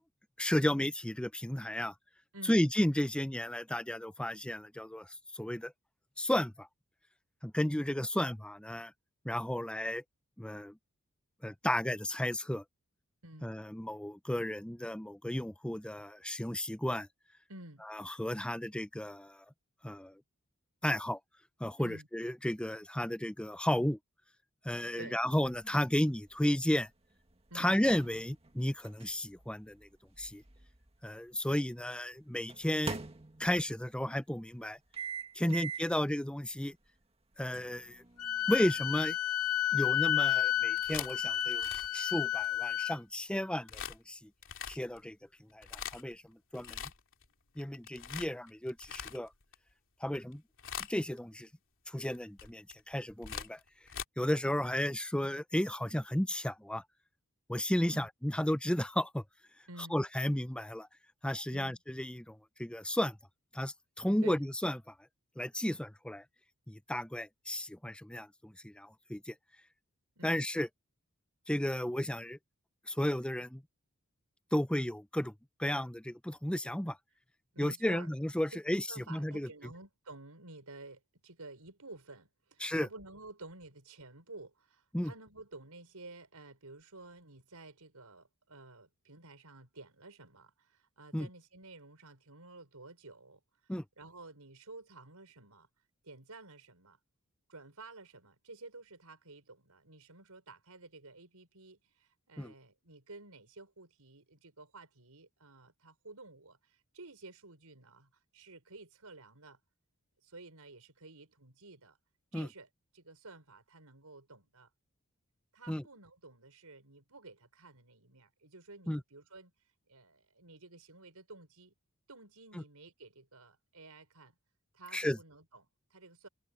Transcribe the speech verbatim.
社交媒体这个平台啊，嗯。最近这些年来大家都发现了叫做所谓的算法，根据这个算法呢，然后来呃呃大概的猜测，嗯。呃某个人的某个用户的使用习惯，嗯。啊和他的这个呃爱好，呃或者嗯。是这个他的这个好恶，呃对。然后呢，他给你推荐他嗯。认为你可能喜欢的那个东西。呃所以呢，每天开始的时候还不明白，天天接到这个东西，呃为什么有那么每天我想得有数百万上千万的东西贴到这个平台上，它为什么专门因为你这一页上面就几十个，它为什么这些东西出现在你的面前，开始不明白。有的时候还说，诶，好像很巧啊，我心里想什么他都知道，后嗯。来明白了，它实际上是这一种这个算法，它通过对。这个算法来计算出来，你大概喜欢什么样的东西，然后推荐。但嗯。是这个我想所有的人都会有各种各样的这个不同的想法，有些人没错儿，可能说是，诶，这个算喜欢它这个法它只推荐。能懂你的这个一部分，它是。不能够懂你的全部。它嗯。能够懂那些呃比如说你在这个呃平台上点了什么，呃在嗯。那些内容上停留了多久，嗯。然后你收藏了什么，点赞了什么，转发了什么，这些都是它可以懂的。你什么时候打开的这个 APP，嗯。呃你跟哪些互题这个话题，呃它互动过，这些数据呢是可以测量的，所以呢也是可以统计的，这嗯。是这个算法它能够懂的。它嗯。不能懂的是你不给它看的那一面儿，也就是说你嗯。比如说呃你这个行为的动机，动机嗯。你没给这个 AI 看，它是的。不能懂，它这个算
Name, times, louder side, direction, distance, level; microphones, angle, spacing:
voice 1, 0.4-1.9 2.5-5.1 5.3-5.7 6.2-6.7 7.4-8.9 9.2-10.0 10.4-10.8 11.4-12.6 13.4-17.1 18.1-19.4 19.8-20.1 20.8-21.2 21.6-24.0 24.6-26.9 27.6-29.9 30.2-30.4 31.0-33.0 33.4-34.8 35.4-36.8 37.4-38.0 38.5-39.1 39.7-41.7 41.9-44.3 44.7-45.2 45.5-46.8 47.6-49.3 50.0-50.4 50.9-51.5 51.9-53.6 54.2-56.8 57.5-59.2 59.9-60.9 61.2-63.2 63.5-64.9 65.4-66.2 66.7-69.3 70.2-70.7 71.5-72.4 72.9-73.6 74.5-75.3 75.6-77.0 77.6-78.8 79.1-79.5 82.6-82.9 84.9-85.1 91.1-91.3 93.7-93.8 102.4-102.5 112.3-112.5 115.7-115.8 118.9-119.0 122.5-122.6 124.9-125.2, left 1 dB, 5° left, 0.7 m, -33 dB
voice 2, 2.3-2.6 13.2-13.5 17.5-17.8 21.8-22.1 25.0-25.2 27.5-27.8 35.4-35.7 57.9-58.1 59.7-60.0 61.5-61.8 64.2-64.4 70.2-70.4 77.5-78.1 78.9-95.7 96.0-97.0 97.5-109.6 110.2-112.0 112.3-114.7 115.5-121.7 122.1-124.4 124.7-126.3, right 2 dB, 80° right, 5.5 m, -52 dB
sound 1, 25.3-31.4 32.5-33.8 34.9-36.0 36.5-36.6 37.5-39.2, right 5 dB, 25° right, 2.0 m, -45 dB
Wind instrument woodwind instrument, 38.2-43.0, left 12 dB, 80° left, 1.0 m, -31 dB
sound 2, 40.6-42.7 43.7-44.0 44.4-45.0 45.5-46.1 46.5-47.2 47.6-49.5 50.1-50.3 50.6-51.2 52.0-54.0, left 8 dB, 60° left, 3.0 m, -43 dB
head